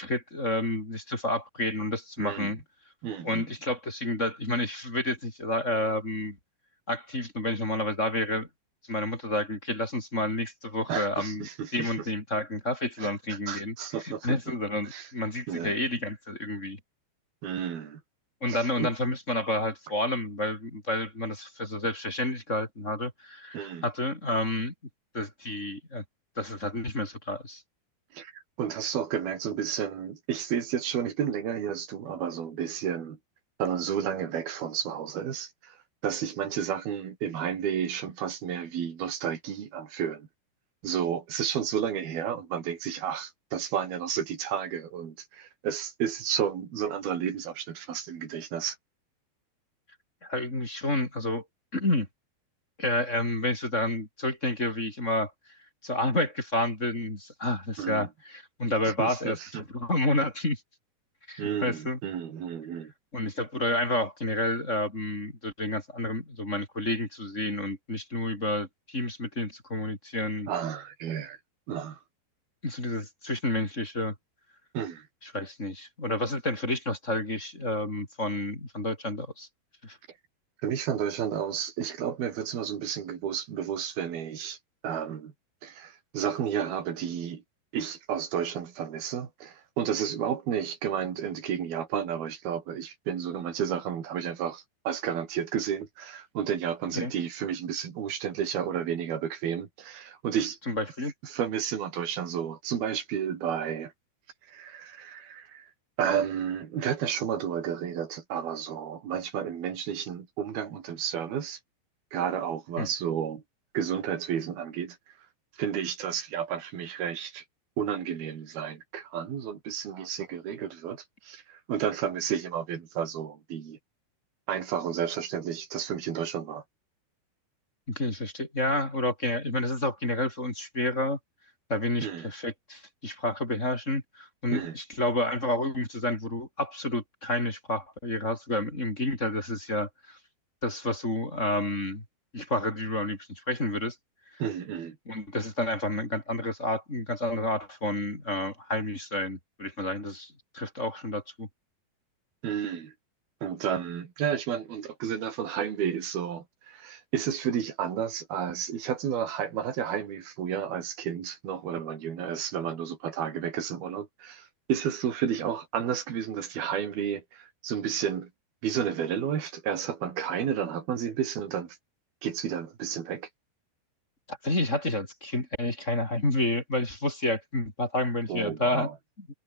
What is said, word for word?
tritt, ähm, sich zu verabreden und das zu machen. Mhm. Und ich glaube deswegen, dass, ich meine, ich würde jetzt nicht ähm, aktiv, nur wenn ich normalerweise da wäre, zu meiner Mutter sagen, okay, lass uns mal nächste Woche am dem und dem Tag einen Kaffee zusammen trinken gehen. Sondern man sieht sich ja. ja eh die ganze Zeit irgendwie. Mhm. Und dann, und dann vermisst man aber halt vor allem, weil, weil man das für so selbstverständlich gehalten hatte, mhm. hatte, ähm, dass die, dass es halt nicht mehr so da ist. Und hast du auch gemerkt, so ein bisschen, ich sehe es jetzt schon, ich bin länger hier als du, aber so ein bisschen, wenn man so lange weg von zu Hause ist, dass sich manche Sachen im Heimweh schon fast mehr wie Nostalgie anfühlen. So, es ist schon so lange her und man denkt sich, ach, das waren ja noch so die Tage und es ist jetzt schon so ein anderer Lebensabschnitt fast im Gedächtnis. Ja, irgendwie schon. Also, äh, ähm, wenn ich so daran zurückdenke, wie ich immer zur Arbeit gefahren bin, so, ah, das ja, und dabei war es erst vor ein paar Monaten. Weißt du? Und ich glaube, oder einfach auch generell ähm, so den ganzen anderen, so meine Kollegen zu sehen und nicht nur über Teams mit denen zu kommunizieren. Ah, yeah. ah. So dieses Zwischenmenschliche, hm. ich weiß nicht. Oder was ist denn für dich nostalgisch ähm, von, von Deutschland aus? Für mich von Deutschland aus, ich glaube, mir wird es immer so ein bisschen bewusst, bewusst wenn ich ähm, Sachen hier habe, die ich aus Deutschland vermisse. Und das ist überhaupt nicht gemeint gegen Japan, aber ich glaube, ich bin sogar manche Sachen habe ich einfach als garantiert gesehen. Und in Japan okay. sind die für mich ein bisschen umständlicher oder weniger bequem. Und ich zum Beispiel vermisse immer Deutschland so. Zum Beispiel bei, ähm, wir hatten ja schon mal drüber geredet, aber so manchmal im menschlichen Umgang und im Service, gerade auch was mhm. so Gesundheitswesen angeht, finde ich, dass Japan für mich recht unangenehm sein kann, so ein bisschen wie es hier geregelt wird. Und dann vermisse ich immer auf jeden Fall so, wie einfach und selbstverständlich das für mich in Deutschland war. Okay, ich verstehe. Ja, oder auch generell, ich meine, das ist auch generell für uns schwerer, da wir nicht mhm. perfekt die Sprache beherrschen. Und mhm. ich glaube, einfach auch irgendwo zu sein, wo du absolut keine Sprachbarriere hast, sogar im Gegenteil, das ist ja das, was du, ähm, die Sprache, die du am liebsten sprechen würdest. Mhm. Und das ist dann einfach eine ganz anderes Art, eine ganz andere Art von äh, heimisch sein, würde ich mal sagen. Das trifft auch schon dazu. Mhm. Und dann, ja, ich meine, und abgesehen davon, Heimweh ist so, ist es für dich anders als, ich hatte immer, man hat ja Heimweh früher als Kind noch, oder wenn man jünger ist, wenn man nur so ein paar Tage weg ist im Urlaub. Ist es so für dich auch anders gewesen, dass die Heimweh so ein bisschen wie so eine Welle läuft? Erst hat man keine, dann hat man sie ein bisschen und dann geht's wieder ein bisschen weg? Tatsächlich hatte ich als Kind eigentlich keine Heimweh, weil ich wusste ja, in ein paar Tagen bin ich oh, wieder da.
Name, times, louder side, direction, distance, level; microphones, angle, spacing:
voice 1, 0.0-2.6 3.2-6.4 6.9-8.5 8.9-13.7 14.0-16.8 18.4-24.7 25.1-26.0 26.4-27.6 50.2-51.4 51.7-52.1 52.8-55.3 55.8-60.6 61.3-62.0 63.1-70.5 72.6-74.1 75.2-79.5 79.8-80.0 97.0-97.1 100.7-101.1 112.8-112.9 127.9-131.2 131.7-140.2 140.6-142.0 142.3-143.9 144.3-144.4 145.1-151.5 174.3-178.9 179.2-179.3, left 1 dB, 15° left, 4.3 m, -30 dB
voice 2, 2.2-2.5 3.0-3.4 10.9-11.9 13.0-14.4 14.8-15.1 15.5-15.9 17.4-18.0 18.5-18.9 23.5-23.9 28.1-33.2 33.6-35.8 36.0-40.3 40.8-48.8 57.8-58.1 58.9-59.6 61.4-62.9 70.5-71.4 71.7-72.0 74.7-75.1 80.6-84.6 84.8-85.3 85.6-87.4 87.7-100.6 101.2-103.9 104.5-105.7 106.0-111.6 112.1-113.4 113.7-115.0 115.5-117.4 117.8-123.8 124.5-126.6 132.0-132.3 134.5-134.8 144.4-145.0 152.4-152.9 153.4-168.3 168.6-171.8 172.2-173.3 178.3-178.9, right 8 dB, 65° right, 4.7 m, -32 dB
omnidirectional pair, 4.9 m